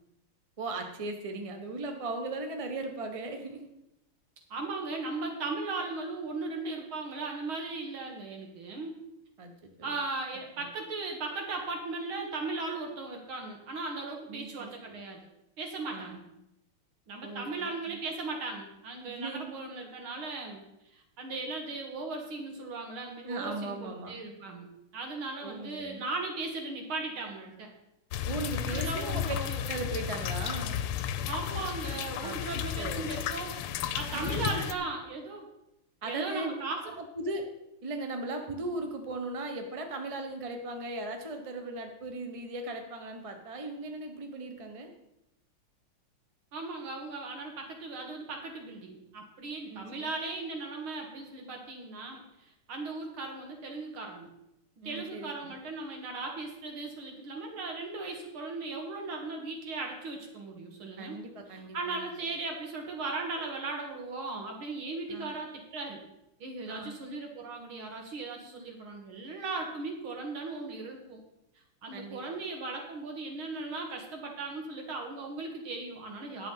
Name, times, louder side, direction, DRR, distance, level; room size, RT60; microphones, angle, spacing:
voice 1, 0.6-3.7 9.4-9.5 9.8-10.0 10.6-10.7 14.3-14.7 15.9-16.2 17.2-18.0 19.1-19.5 23.3-24.1 25.4-26.0 28.2-29.3 29.7-30.8 32.2-33.1 34.1-34.6 36.0-36.5 36.9-37.5 37.8-44.9 49.7-50.1 54.8-55.6 61.0-62.1 65.1-65.3 66.7-67.0 71.9-72.2, right 2 dB, 30° right, 5 dB, 0.6 m, -38 dB
voice 2, 4.5-9.0 9.8-15.2 15.6-16.2 17.1-20.6 20.9-27.7 28.7-29.6 31.2-33.5 33.9-35.5 36.0-37.0 46.5-54.3 54.8-61.2 61.5-66.0 66.4-71.2 71.8-76.5, right 3 dB, 70° right, 1 dB, 2.6 m, -37 dB
sound 1, 28.1-34.7, left 10 dB, 80° left, 1.5 m, -33 dB
10.5 x 7.1 x 5.6 m, 0.87 s
omnidirectional pair, 2.4 m